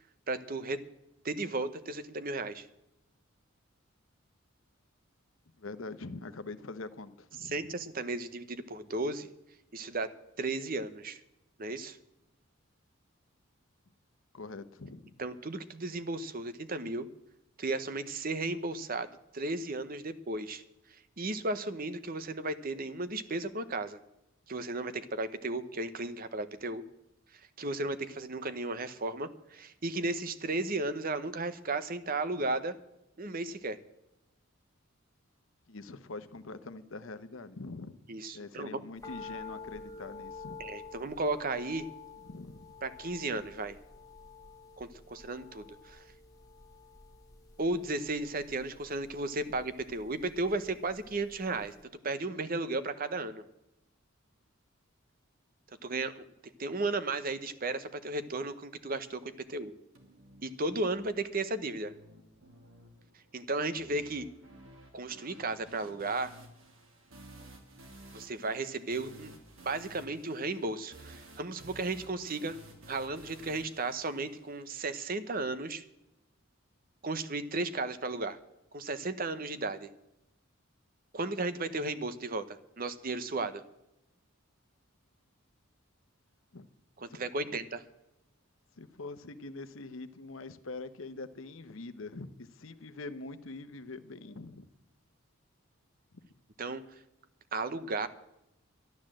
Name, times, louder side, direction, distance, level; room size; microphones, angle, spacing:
voice 1, 0.3-0.8 1.2-2.7 7.4-9.3 9.7-11.2 11.6-12.0 15.2-17.1 17.6-20.6 21.2-24.0 24.5-26.8 27.3-32.8 33.2-33.8 38.1-38.8 40.6-41.9 42.8-43.8 44.8-46.0 47.6-51.7 52.0-53.4 55.8-56.2 56.6-59.2 59.5-59.7 60.4-61.9 63.3-64.3 64.9-66.4 68.1-69.3 69.6-72.6 72.9-75.8 77.0-78.4 78.7-79.9 81.1-83.6 87.0-87.8 96.6-96.8 97.5-98.1, right 2 dB, 45° right, 0.9 m, -34 dB
voice 2, 5.6-7.6 14.3-15.2 35.7-38.0 38.3-40.6 42.2-42.7 86.5-86.7 87.1-87.5 88.8-94.7 96.1-96.2, left 3 dB, 70° left, 1.0 m, -44 dB
sound 1, 39.0-51.3 51.6-51.7, left 4 dB, 15° left, 1.5 m, -49 dB
sound 2, 59.9-74.9, right 1 dB, 75° right, 2.7 m, -54 dB
12.0 x 12.0 x 7.6 m
head